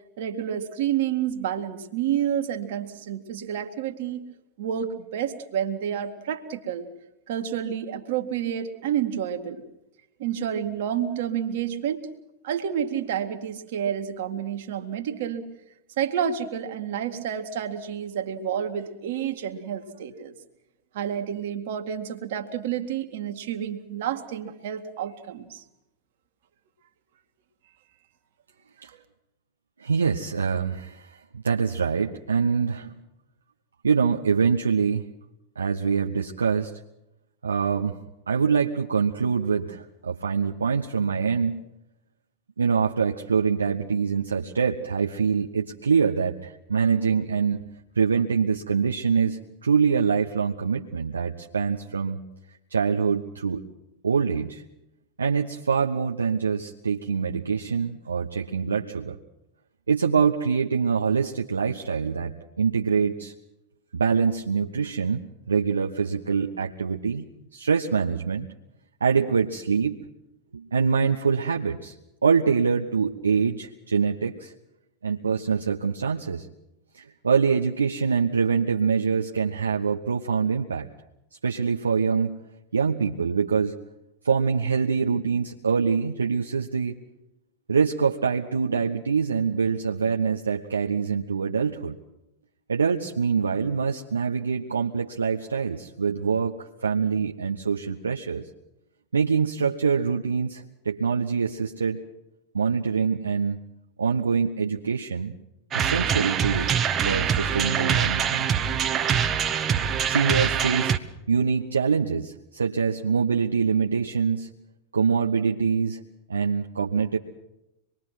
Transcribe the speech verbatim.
Regular screenings, balanced meals, and consistent physical activity work best when they are practical, culturally appropriate, and enjoyable, ensuring long term engagement. Ultimately, diabetes care is a combination of medical, psychological, and lifestyle strategies that evolve with age and health status, highlighting the importance of adaptability in achieving lasting health outcomes. Yes, um, that is right. And, you know, eventually, as we have discussed, um, I would like to conclude with uh, final points from my end. You know, after exploring diabetes in such depth, I feel it's clear that managing and preventing this condition is truly a lifelong commitment that spans from childhood through old age. And it's far more than just taking medication or checking blood sugar. It's about creating a holistic lifestyle that integrates balanced nutrition, regular physical activity, stress management, adequate sleep, and mindful habits, all tailored to age, genetics, and personal circumstances. Early education and preventive measures can have a profound impact, especially for young, young people, because forming healthy routines early reduces the risk of type two diabetes and builds awareness that carries into adulthood. Adults, meanwhile, must navigate complex lifestyles with work, family, and social pressures, making structured routines, technology assisted monitoring, and ongoing education essential to their sustainability. Seniors face unique challenges such as mobility limitations, comorbidities, and cognitive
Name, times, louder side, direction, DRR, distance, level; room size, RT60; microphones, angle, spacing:
voice 1, 0.2-4.2 4.6-6.9 7.3-9.6 10.2-12.1 12.4-15.5 16.0-20.3 20.9-25.6 28.9-29.0, right 9 dB, 55° right, 6 dB, 2.1 m, -29 dB
voice 2, 29.8-33.0 33.8-35.1 35.5-36.7 37.4-38.0 38.3-41.6 42.6-47.6 47.9-52.2 52.7-53.6 54.0-54.6 55.2-59.2 59.9-63.3 63.9-65.2 65.5-68.5 69.0-70.0 70.5-71.9 72.2-74.5 75.0-76.5 76.9-80.9 81.4-82.4 82.7-83.7 84.2-86.9 87.7-92.0 92.7-98.5 99.1-102.0 102.5-103.6 104.0-105.3 105.7-108.5 109.9-111.0 111.3-114.5 114.9-116.0 116.3-117.2, right 6 dB, 75° right, 1 dB, 1.2 m, -24 dB
sound 1, 105.7-111.0, right 8 dB, 25° right, 1.2 m, -24 dB
25.5 x 21.5 x 6.1 m, 0.88 s
figure-of-eight pair, 90°, 0 cm